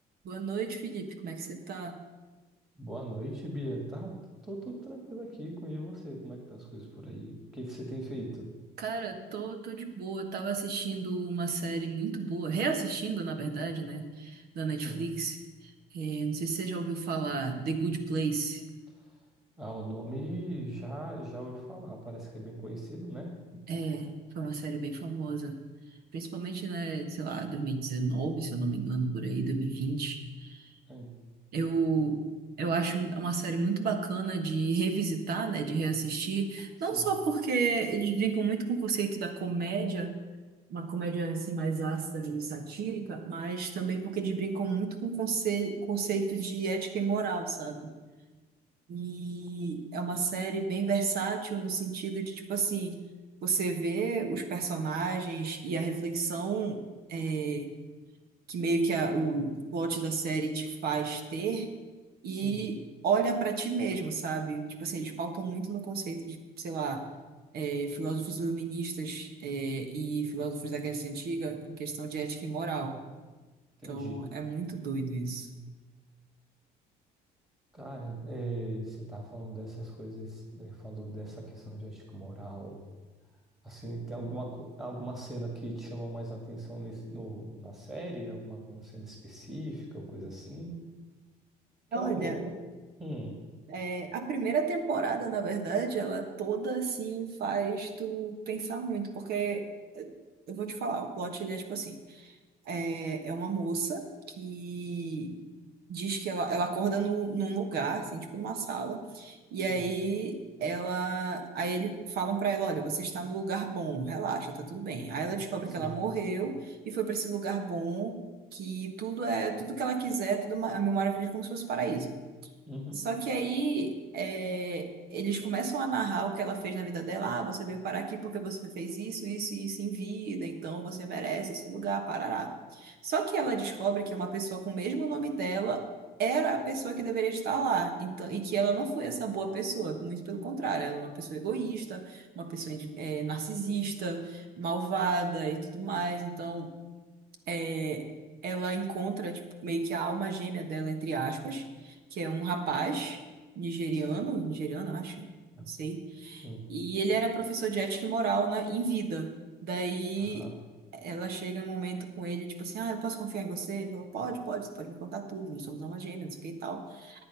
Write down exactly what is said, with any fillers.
Boa noite, Felipe. Como é que você tá? Boa noite, Bia. Tá, tô tudo tranquilo aqui com e você. Como é que tá as coisas por aí? O que que você tem feito? Cara, tô, tô de boa. Eu tava assistindo uma série muito boa, reassistindo, na verdade, né? Da Hum. Netflix. É, não sei se você já ouviu falar, The Good Place. Ah, o nome já já ouvi falar. Parece que é bem conhecido, né? É, foi uma série bem famosa. Principalmente, né, sei lá, dois mil e dezenove, se eu não me engano, por aí, dois mil e vinte. É. Eu, eu acho uma série muito bacana de revisitar, né, de reassistir, não só porque eles brincam muito com o conceito da comédia, uma comédia assim, mais ácida e satírica, mas também porque eles brincam muito com o conce- conceito de ética e moral, sabe? E é uma série bem versátil no sentido de, tipo assim, você vê os personagens e a reflexão é, que meio que a- o plot da série te faz ter e Uhum. olha para ti mesmo, sabe? Tipo assim, eles pautam muito no conceito de, sei lá, é, filósofos iluministas é, e filósofos da Grécia Antiga, questão de ética e moral. Então, é Entendi. muito doido isso. Cara, é, você tá falando dessas coisas, é, falando dessa questão de ética moral. Assim, tem alguma, co- alguma cena que te chama mais atenção nesse, no, na série? Alguma, alguma cena específica ou coisa assim? Olha, Ou. Hum. é, a primeira temporada, na verdade, ela toda assim faz tu pensar muito, porque eh, eu vou te falar, o plot ele é tipo assim, é, é uma moça que diz que ela, ela acorda num, num lugar, assim, tipo numa sala, e Sim. aí ela, aí eles falam pra ela, olha, você está num lugar bom, relaxa, tá tudo bem. Aí ela descobre que ela Sim. morreu e foi para esse lugar bom, que tudo é, tudo que ela quiser, tudo uma- a memória vive como se fosse paraíso. Só que Uhum. aí é, eles começam a narrar o que ela fez na vida dela. Ah, você veio parar aqui porque você fez isso, isso e isso em vida, então você merece esse lugar, parará. Só que ela descobre que uma pessoa com o mesmo nome dela era a pessoa que deveria estar lá. Então, e que ela não foi essa boa pessoa, muito pelo contrário, ela é uma pessoa egoísta, uma pessoa é, narcisista, malvada e tudo mais. Então é, ela encontra tipo, meio que a alma gêmea dela, entre aspas, que é um rapaz nigeriano, nigeriano, acho, não sei. Hum. E ele era professor de ética e moral na, em vida. Daí Aham. ela chega um momento com ele, tipo assim, ah, eu posso confiar em você? Ele falou, pode, pode, você pode me contar tudo, nós somos alma gêmea, não sei o que e tal.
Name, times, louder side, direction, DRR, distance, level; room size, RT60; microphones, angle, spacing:
voice 1, 0.2-2.0 8.8-18.6 23.7-25.6 26.1-30.7 31.5-32.2 32.6-40.1 40.7-47.9 48.9-53.0 53.4-56.8 57.1-57.7 58.5-61.7 62.2-62.8 63.0-67.0 67.5-73.0 73.9-75.5 91.9-92.4 93.7-99.7 99.9-100.1 100.5-102.3 102.6-105.3 105.9-118.2 118.5-122.1 123.0-135.9 136.2-146.7 147.5-148.1 148.4-153.2 153.5-155.3 155.6-159.3 159.6-160.5 160.9-167.3, right 4 dB, 65° right, 6 dB, 1.4 m, -32 dB
voice 2, 2.8-4.2 4.4-8.5 14.8-15.1 19.0-19.2 19.6-23.6 30.9-31.2 36.8-37.1 62.3-62.7 73.8-74.2 77.7-82.8 83.6-90.8 91.9-92.5 93.0-93.4 109.6-109.9 115.8-116.0 122.7-123.0 153.9-154.2 155.5-155.7 156.4-156.6 160.2-160.6, right 1 dB, 20° right, 0 dB, 2.1 m, -40 dB
10.0 x 9.0 x 5.6 m, 1.3 s
cardioid pair, 110°, 17 cm